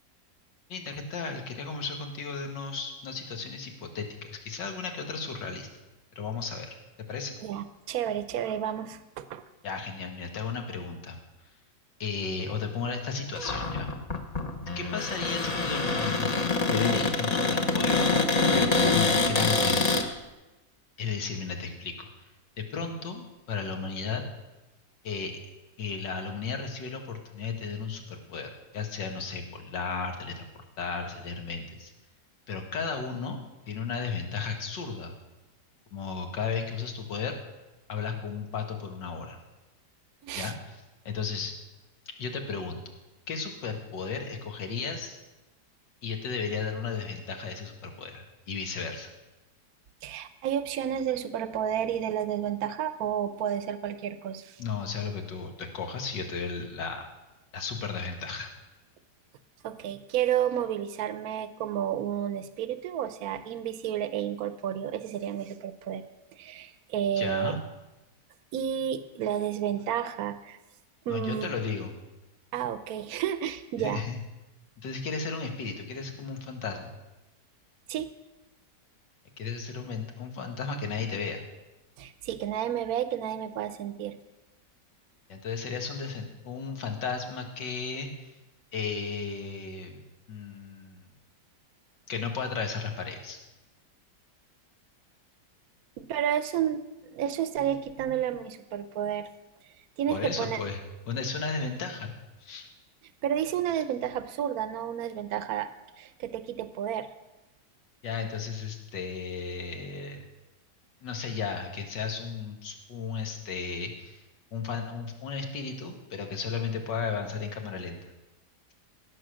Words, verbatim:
Linda, ¿qué tal? Quería conversar contigo de unos, unas situaciones hipotéticas, quizá alguna que otra surrealista, pero vamos a ver, ¿te parece? Ya, chévere, chévere, vamos. Ya, genial, mira, te hago una pregunta, eh, o te pongo en esta situación, ¿ya? ¿Qué pasaría si todo el mundo tuviera un superpoder, pero uno grande? Es decir, mira, te explico. De pronto, para la humanidad, eh, eh, la, la humanidad recibe la oportunidad de tener un superpoder, ya sea, no sé, volar, teletransportarse, leer mentes. Pero cada uno tiene una desventaja absurda, como cada vez que usas tu poder, hablas con un pato por una hora, ¿ya? Entonces, yo te pregunto, ¿qué superpoder escogerías y yo te debería dar una desventaja de ese superpoder? Y viceversa. ¿Hay opciones del superpoder y de la desventaja o puede ser cualquier cosa? No, o sea lo que tú, tú escojas y yo te doy la, la super desventaja. Ok, quiero movilizarme como un espíritu, o sea, invisible e incorpóreo. Ese sería mi superpoder. Eh, ¿Ya? y la desventaja. No, yo te mm, lo digo. ah, ok, ya. Entonces quieres ser un espíritu, quieres ser como un fantasma. Sí, Quieres ser un, ment- un fantasma que nadie te vea. sí, que nadie me ve, que nadie me pueda sentir. Entonces serías un, des- un fantasma que, eh, mm, que no puede atravesar las paredes. Pero eso, eso estaría quitándole a mi superpoder. Tienes Por que eso, poner, pues, una- es una desventaja. pero dice una desventaja absurda, no una desventaja que te quite poder. Ya, entonces, este, no sé, ya, que seas un, un, este, un, fan- un, un espíritu, pero que solamente pueda avanzar en cámara lenta.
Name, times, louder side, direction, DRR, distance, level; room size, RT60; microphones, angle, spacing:
voice 1, 0.7-5.7 6.2-6.8 7.1-7.4 9.6-11.2 12.0-13.9 14.8-18.0 18.5-20.2 21.0-22.1 22.6-24.2 25.0-25.3 25.8-31.9 32.5-33.4 33.7-35.1 35.9-37.3 37.9-39.4 40.3-41.5 42.2-42.8 43.3-45.2 46.0-49.1 54.6-57.1 57.5-58.5 67.2-67.6 71.1-71.9 73.8-74.2 74.8-76.9 79.4-81.4 85.3-88.3 88.7-90.0 90.3-91.1 92.1-93.4 100.1-100.8 101.1-102.1 102.4-102.7 108.0-110.2 111.0-114.2 114.5-118.0, left 5 dB, 90° left, 4 dB, 2.1 m, -34 dB
voice 2, 7.4-9.4 40.2-40.5 50.0-54.6 59.6-66.0 66.3-67.6 68.5-70.6 71.1-71.5 72.5-74.0 77.9-78.1 82.0-84.2 96.0-99.3 99.8-100.6 103.2-105.7 106.0-107.1, right 10 dB, 65° right, 11 dB, 1.1 m, -31 dB
Cupboard open or close, 13.3-20.0, left 3 dB, 30° left, 0.8 m, -25 dB
16.5 x 6.8 x 6.4 m, 1.0 s
omnidirectional pair, 1.9 m